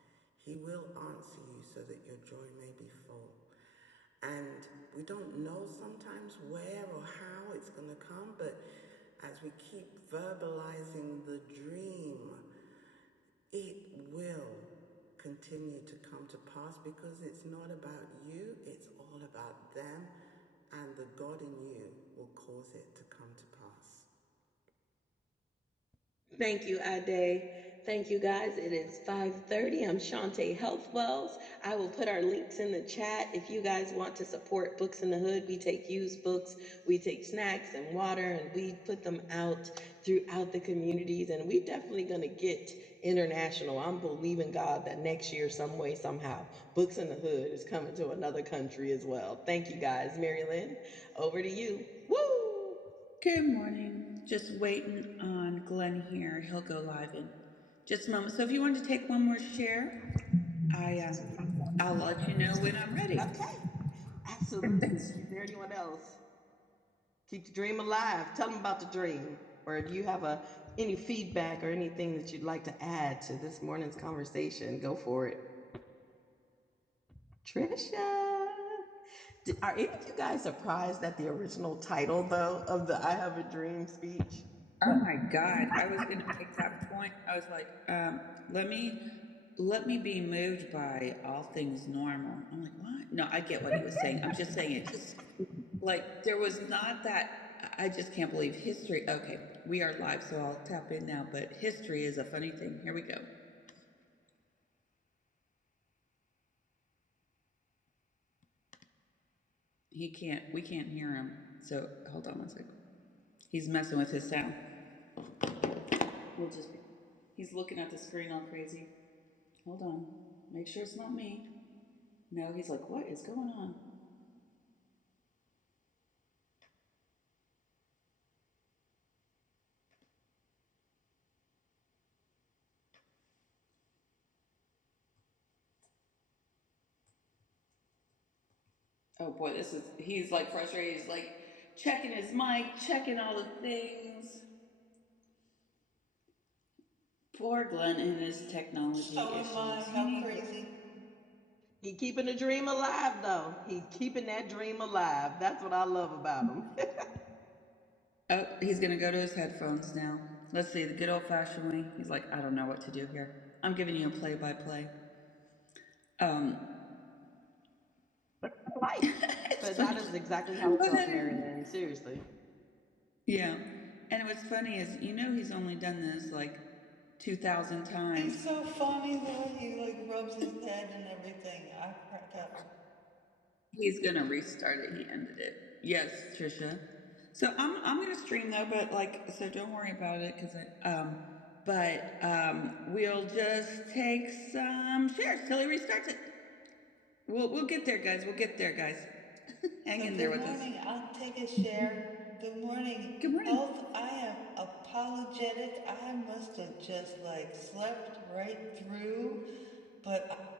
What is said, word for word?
He will answer you so that your joy may be full. And we don't know sometimes where or how it's going to come, but as we keep verbalizing the dream, it will continue to come to pass, because it's not about you, it's all about them, and the God in you will cause it to come to pass. Thank you, Ade. Thank you, guys. It is five thirty. I'm Shante Healthwells. I will put our links in the chat. If you guys want to support Books in the Hood, we take used books, we take snacks and water, and we put them out throughout the communities. And we're definitely going to get international. I'm believing God that next year, some way, somehow, Books in the Hood is coming to another country as well. Thank you, guys. Mary Lynn, over to you. Woo! Good morning. Just waiting on Glenn here. He'll go live in just a moment. So if you want to take one more share, I, uh, I'll let you know when I'm ready. Okay. Absolutely. Is there anyone else? Keep the dream alive. Tell them about the dream. Or do you have a, any feedback or anything that you'd like to add to this morning's conversation? Go for it. Trisha. Did, are any of you guys surprised at the original title, though, of the I Have a Dream speech? Oh my God. I was going to make that point. I was like, um, let me let me be moved by all things normal. I'm like, what? No, I get what he was saying. I'm just saying it just like there was not that. I just can't believe history. Okay, we are live, so I'll tap in now. But history is a funny thing. Here we go. He can't, we can't hear him. So hold on one second. He's messing with his sound. We'll just be, he's looking at the screen all crazy. Hold on. Make sure it's not me. No, he's like, what is going on? Oh boy, this is, he's like frustrated. He's like checking his mic, checking all the things. Poor Glenn and his technology so issues. Am I. How crazy. He keeping the dream alive though. He keeping that dream alive. That's what I love about him. Oh, he's gonna go to his headphones now. Let's see, the good old fashioned way. He's like, I don't know what to do here. I'm giving you a play by play. Um, Right. But that is exactly how it felt, Mary Lynn. Seriously. Yeah. And what's funny is, you know, he's only done this like two thousand times. He's so funny the way he like rubs his head and everything. I cracked up. He's gonna restart it. He ended it. Yes, Trisha. So I'm I'm gonna stream though, but like, so don't worry about it, because I um. But um, we'll just take some shares till he restarts it. We'll we'll get there, guys. We'll get there, guys. Hang so in there with us. Good morning. I'll take a share. Good morning. Good morning. Health, I am apologetic. I must have just like slept right through, but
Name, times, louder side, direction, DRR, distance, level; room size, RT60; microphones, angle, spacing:
voice 1, 0.0-13.1 13.5-14.7 15.2-20.4 20.7-24.0, right 4 dB, 75° right, 7 dB, 0.9 m, -47 dB
voice 2, 26.3-52.8 60.3-65.0 65.3-66.1 67.3-69.4 69.7-75.4 77.4-84.4 84.9-85.3 85.7-86.6 93.7-94.6 95.5-95.8 151.8-157.1 168.7-169.0 169.6-172.3 201.6-201.9, equal, 5° left, 5 dB, 0.4 m, -35 dB
voice 3, 53.2-57.3 57.9-59.9 60.7-61.2 61.8-63.2 64.8-65.0 84.8-86.2 86.6-88.2 88.5-89.2 89.6-95.1 95.8-97.3 97.6-103.3 109.9-112.7 113.5-114.6 115.2-116.7 117.4-118.9 119.7-120.1 120.5-121.4 122.3-123.8 139.2-144.4 147.3-150.4 158.3-163.3 163.6-164.9 165.8-165.9 166.2-166.6 169.0-170.1 170.4-171.3 171.6-171.7 173.3-173.6 174.1-176.5 177.2-178.3 179.3-179.5 180.4-180.5 182.5-182.6 183.7-185.5 185.8-186.8 187.3-191.2 191.7-196.2 197.3-199.1 199.6-200.5 203.2-203.6, left 4 dB, 45° left, 8 dB, 0.6 m, -35 dB
voice 4, 148.9-150.7 178.2-182.5 199.9-202.0 202.4-203.1 203.4-203.7 203.9-210.3, right 2 dB, 35° right, 3 dB, 1.8 m, -39 dB
23.0 x 21.0 x 2.2 m, 2.6 s
wide cardioid pair, 105°, 19 cm